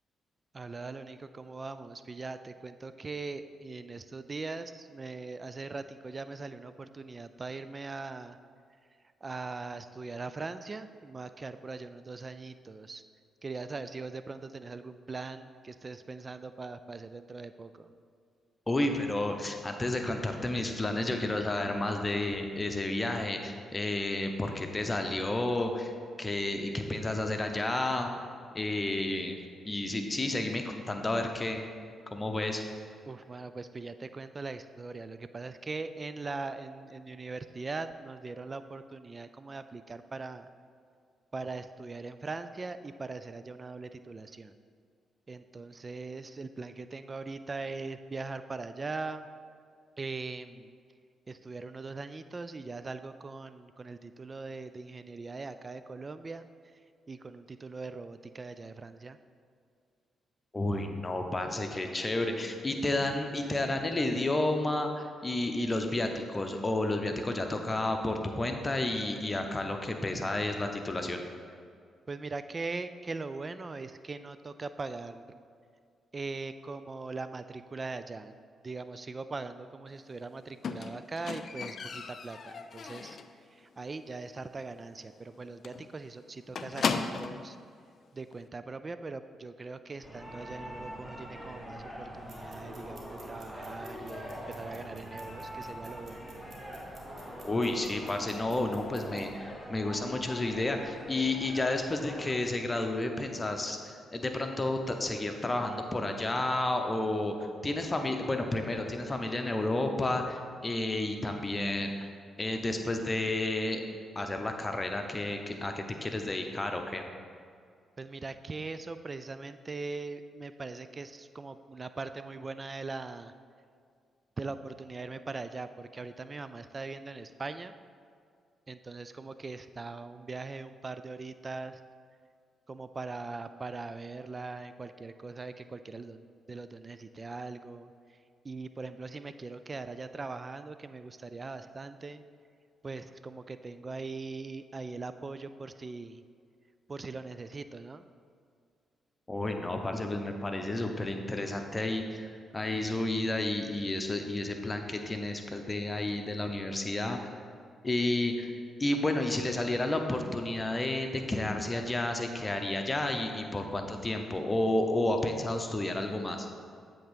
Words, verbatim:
Hola, hola Nico, ¿cómo vamos? Pilla, te cuento que en estos días, me, hace ratico ya me salió una oportunidad para irme a, a estudiar a Francia y me voy a quedar por allá unos dos añitos. Quería saber si vos de pronto tenés algún plan que estés pensando para hacer dentro de poco. Uy, pero antes de contarte mis planes, yo quiero saber más de ese viaje. Eh, ¿por qué te salió? ¿Qué, qué piensas hacer allá? Eh, y sí, sí, seguime contando a ver qué, cómo ves. Uf, bueno, pues pilla, te cuento la historia. Lo que pasa es que en la, en, en mi universidad nos dieron la oportunidad como de aplicar para, para estudiar en Francia y para hacer allá una doble titulación. Entonces, el plan que tengo ahorita es viajar para allá, em, estudiar unos dos añitos y ya salgo con, con el título de, de ingeniería de acá de Colombia y con un título de robótica de allá de Francia. Uy, no, parce, qué chévere. ¿Y te dan, y te darán el idioma y, y los viáticos? ¿O los viáticos ya toca por tu cuenta y, y acá lo que pesa es la titulación? Pues mira que, que lo bueno es que no toca pagar eh, como la matrícula de allá. Digamos, sigo pagando como si estuviera matriculado acá y pues poquita plata. Entonces, ahí ya es harta ganancia. Pero pues los viáticos sí, so- sí toca sacarlos de cuenta propia, pero yo creo que estando allá en Europa uno tiene como más oportunidades, digamos, de trabajar y de empezar a ganar en euros, que sería lo bueno. Uy, sí, parce, no, no, pues me, me gusta mucho su idea. Y, y ya después de que se gradúe, ¿pensás eh, de pronto ta- seguir trabajando por allá? ¿O tienes familia? Bueno, primero, ¿tienes familia en Europa? Eh, y también eh, después de hacer la carrera, ¿qué, qué- a qué te quieres dedicar o qué? Pues mira que eso precisamente me parece que es como una parte muy buena de la, de la oportunidad de irme para allá, porque ahorita mi mamá está viviendo en España, entonces como que está un viaje de un par de horitas como para, para verla en cualquier cosa de que cualquiera de los dos de los dos necesite algo. Y por ejemplo, si me quiero quedar allá trabajando, que me gustaría bastante, pues como que tengo ahí, ahí el apoyo por si, por si lo necesito, ¿no? Uy, no, parce, pues me parece súper interesante ahí, ahí su vida y, y eso, y ese plan que tiene después de ahí de la universidad. Y, y bueno, y si le saliera la oportunidad de, de quedarse allá, ¿se quedaría allá y, y por cuánto tiempo? ¿O, o ha pensado estudiar algo más?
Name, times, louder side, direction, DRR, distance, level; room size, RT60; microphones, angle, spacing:
voice 1, 0.5-8.4 9.2-13.0 13.4-17.9 33.1-40.5 41.3-44.6 45.3-49.3 50.0-50.8 51.3-56.5 56.7-56.8 57.1-59.2 72.1-75.4 76.1-78.4 78.6-87.6 88.1-96.3 118.0-123.3 124.4-127.7 128.7-131.8 132.7-138.2 138.4-142.2 142.8-146.2 146.9-148.1, right 3 dB, 40° right, 11 dB, 0.4 m, -41 dB
voice 2, 18.7-25.9 26.2-28.2 28.5-29.4 29.6-31.6 32.1-32.6 60.5-71.2 97.5-107.4 107.6-112.1 112.4-113.8 114.1-117.0 149.3-157.2 157.8-158.5 158.8-166.5, left 2 dB, 30° left, 5 dB, 0.8 m, -31 dB
Squeak, 80.6-83.4 83.7-84.1 84.4-84.5 84.9-85.0 85.3-85.4 85.6-87.5 88.3-88.4, left 5 dB, 55° left, 0.3 m, -36 dB
sound 1, 90.0-102.4, equal, ahead, 1.6 m, -43 dB
sound 2, 92.2-99.3, right 3 dB, 55° right, 1.2 m, -58 dB
7.7 x 3.6 x 5.1 m, 2.2 s
hypercardioid pair, 45°, 0 cm